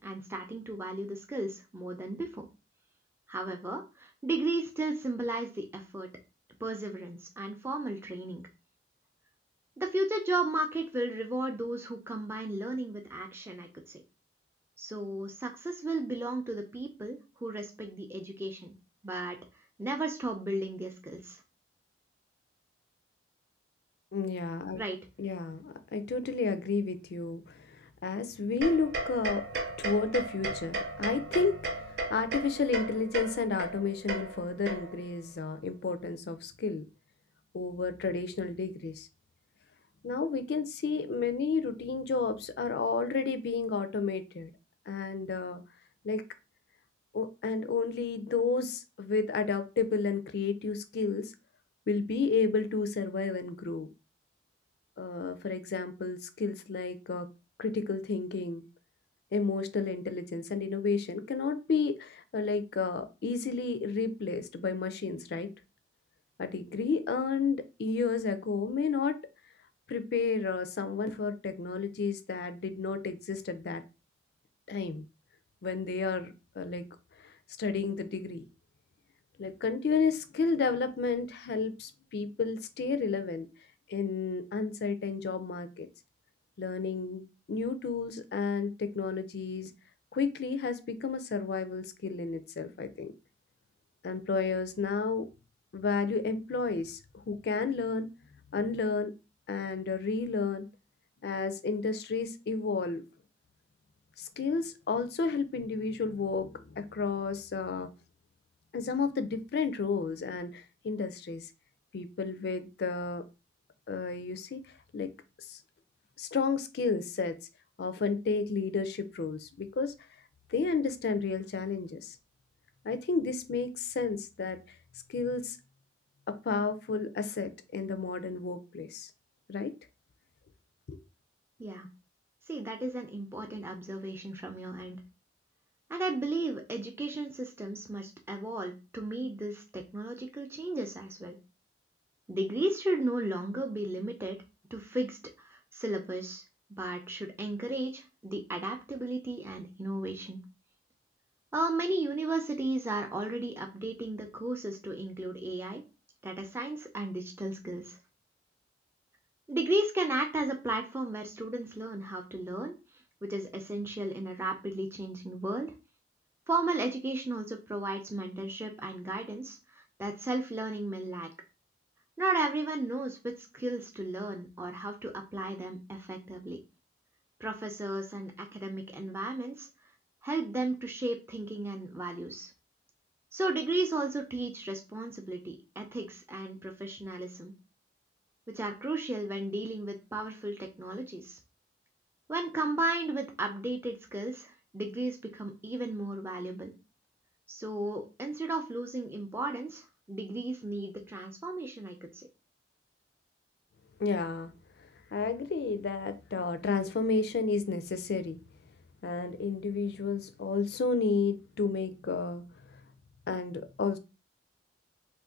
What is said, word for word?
and starting to value the skills more than before. However, degrees still symbolize the effort, perseverance, and formal training. The future job market will reward those who combine learning with action, I could say. So, success will belong to the people who respect the education but never stop building their skills. Yeah, I- Right. yeah, I totally agree with you. As we look uh, toward the future, I think artificial intelligence and automation will further increase uh, importance of skill over traditional degrees. Now we can see many routine jobs are already being automated, and uh, like o- and only those with adaptable and creative skills will be able to survive and grow. Uh, for example, skills like uh, critical thinking, emotional intelligence, and innovation cannot be uh, like uh, easily replaced by machines, right? A degree earned years ago may not prepare uh, someone for technologies that did not exist at that time when they are uh, like studying the degree. Like continuous skill development helps people stay relevant in uncertain job markets. Learning new tools and technologies quickly has become a survival skill in itself, I think. Employers now value employees who can learn, unlearn, and relearn as industries evolve. Skills also help individual work across uh, some of the different roles and industries. People with uh, uh, you see like s- strong skill sets often take leadership roles because they understand real challenges. I think this makes sense that skills a powerful asset in the modern workplace, right? Yeah. See, that is an important observation from your end. And I believe education systems must evolve to meet these technological changes as well. Degrees should no longer be limited to fixed syllabus but should encourage the adaptability and innovation. Uh, many universities are already updating the courses to include A I, data science, and digital skills. Degrees can act as a platform where students learn how to learn, which is essential in a rapidly changing world. Formal education also provides mentorship and guidance that self learning may lack. Not everyone knows which skills to learn or how to apply them effectively. Professors and academic environments help them to shape thinking and values. So, degrees also teach responsibility, ethics, and professionalism, which are crucial when dealing with powerful technologies. When combined with updated skills, degrees become even more valuable. So, instead of losing importance, degrees need the transformation, I could say. Yeah, I agree that uh, transformation is necessary, and individuals also need to make uh, and also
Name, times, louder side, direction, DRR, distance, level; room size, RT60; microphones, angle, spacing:
voice 1, 0.0-2.5 3.3-6.1 6.6-8.5 9.8-14.0 14.8-18.7 19.0-19.4 19.8-21.4 24.8-25.0 131.6-131.9 132.5-135.0 135.9-141.4 142.3-144.4 144.7-146.4 146.7-150.4 151.5-155.8 156.2-158.0 159.5-162.7 163.2-165.7 166.5-171.3 172.2-176.6 177.4-179.7 180.2-182.5 183.3-187.5 188.5-191.4 192.3-196.7 197.5-202.3, right 2 dB, 15° right, 3 dB, 0.4 m, -34 dB
voice 2, 24.1-24.8 25.2-29.5 29.8-36.8 37.5-39.1 40.0-44.5 44.9-45.6 46.0-46.2 47.1-51.3 51.9-53.9 55.0-57.3 57.6-58.6 59.3-65.5 66.4-69.2 69.9-73.8 74.7-75.0 75.6-76.8 77.6-78.4 79.4-83.5 83.9-85.9 86.6-89.7 90.1-93.1 94.0-95.3 95.7-98.1 98.5-99.1 99.5-100.7 101.2-103.0 104.2-107.9 108.7-111.5 111.9-113.2 113.9-114.6 114.9-115.1 115.5-115.6 116.2-117.4 117.8-119.9 120.5-122.2 122.8-124.6 125.1-125.6 126.4-129.1 129.5-129.7 130.9-131.0 204.0-204.5 205.1-208.4 209.0-212.4 213.3-214.0, left 4 dB, 60° left, 11 dB, 0.4 m, -31 dB
sound 1, 28.6-35.2, right 2 dB, 70° right, 0.5 m, -36 dB
2.5 x 2.5 x 3.6 m, 0.29 s
head